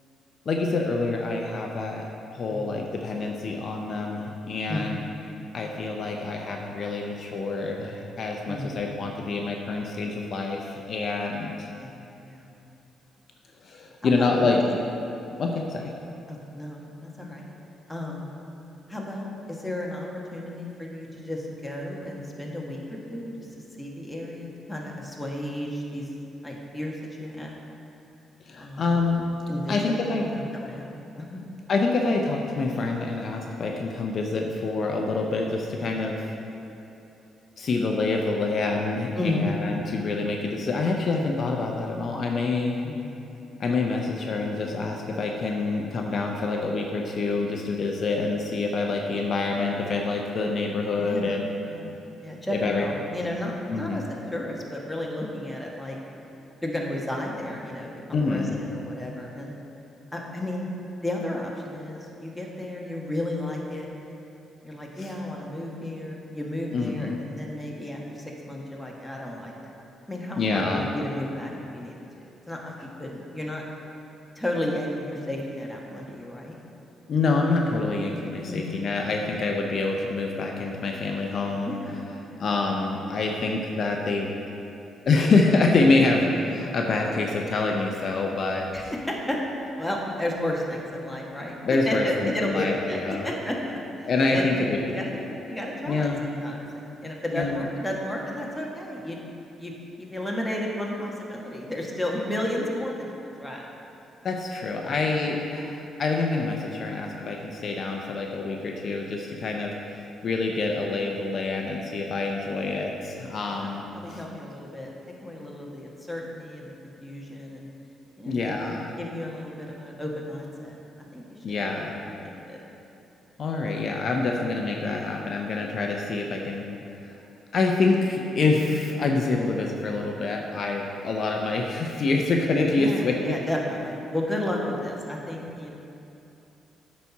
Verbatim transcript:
Like you said earlier, I have that whole, like, dependency on them, and I feel like I haven't really matured as much as I'd want to be in my current stage of life, and you know, How not 'bout like okay, sorry. Oh, no, that's alright. Um, how about is there an opportunity for you to just go and spend a week or two just to see the area to kinda assuage these, like, fears that you have? Um, Um, I think if envisioning I them coming out? I think if I talk to my friend and ask if I can come visit for a little bit just to kind of see the lay of the land Mhm. and to really make a deci I actually haven't thought about that at all. I may I may message her and just ask if I can come down for, like, a week or two just to visit and see if I like the environment, if I like the neighborhood, Yeah. and Yeah, check if it every out, you know, not not as Mhm. a tourist, but really looking at it like you're gonna reside there, you know, become a Mhm. resident or whatever, and I I mean, the other option is you get there, you really like it, you're like, "Yeah, I wanna move here." You move there, and Mhm. then maybe after six months, you're like, "I don't like that." I mean, how hard would it be to Yeah. move back if you needed to? It's not like you couldn't. You're not totally yanking your safety net out from under you, right? No, I'm not totally yanking my safety net. I think I would be able to move back into my family home. Yeah. Um, I think that they they may have a bad taste of telling me so, but Well, there's worse things in life, right? there's worse things It'll in be life, okay. yeah. And I And think it you would gotta you gotta try it yeah. sometimes, and and if it doesn't work, Yeah. it doesn't work, and that's okay. You you've you've eliminated one possibility. There's still millions more that you could try. That's true. I I would even message her and ask if I can stay down for, like, a week or two just to kind of really get a lay of the land and see if I enjoy it. Yeah, Um probably help you a little bit, take away a little of the uncertainty and the confusion and, you know, give you Yeah. give you a little bit of an open mindset. I think you should really Yeah. think of it. Alright, yeah, I'm definitely gonna make that happen. I'm gonna try to see if I can I think if I'm just able to visit for a little bit, I a lot of my fears are gonna be Yeah, yeah, assuaged. definitely. Well, good luck with this. I think you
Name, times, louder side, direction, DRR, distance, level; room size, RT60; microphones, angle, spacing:
voice 1, 0.5-5.0 5.5-11.7 13.6-14.6 15.4-15.9 28.5-29.3 29.7-30.2 31.7-36.3 37.6-42.8 43.6-51.4 52.6-52.9 53.7-54.0 58.1-58.7 65.0-65.1 66.7-67.2 70.4-70.8 77.1-81.7 82.4-84.3 85.1-88.7 91.6-93.3 94.1-94.8 95.9-96.2 97.3-97.6 104.2-113.8 114.1-114.2 118.3-118.9 121.4-121.9 123.4-126.6 127.0-127.2 127.5-133.4 135.4-135.6, left 3 dB, 55° left, 1 dB, 0.7 m, -26 dB
voice 2, 2.5-2.9 4.7-5.1 8.5-8.8 11.8-12.5 14.0-14.6 16.3-17.5 17.9-18.2 18.9-23.5 23.8-26.0 26.4-27.6 28.6-28.9 29.5-31.4 39.1-39.7 42.8-43.1 51.0-51.3 51.7-54.0 54.3-56.0 56.6-59.5 60.1-60.7 61.0-63.9 64.6-69.7 70.1-72.7 73.0-73.6 74.3-76.5 78.5-78.8 81.6-82.0 82.2-82.5 88.7-89.4 89.8-91.5 91.8-93.8 94.3-94.5 94.9-99.2 99.6-99.7 100.0-103.1 103.4-103.6 112.5-112.8 113.5-114.9 115.2-116.7 117.0-117.7 118.2-120.8 121.1-121.2 121.5-121.7 122.1-122.6 132.7-135.7, left 1 dB, 5° left, -2 dB, 1.4 m, -33 dB
9.1 x 4.2 x 5.9 m, 2.9 s
cardioid pair, 90°, 0 cm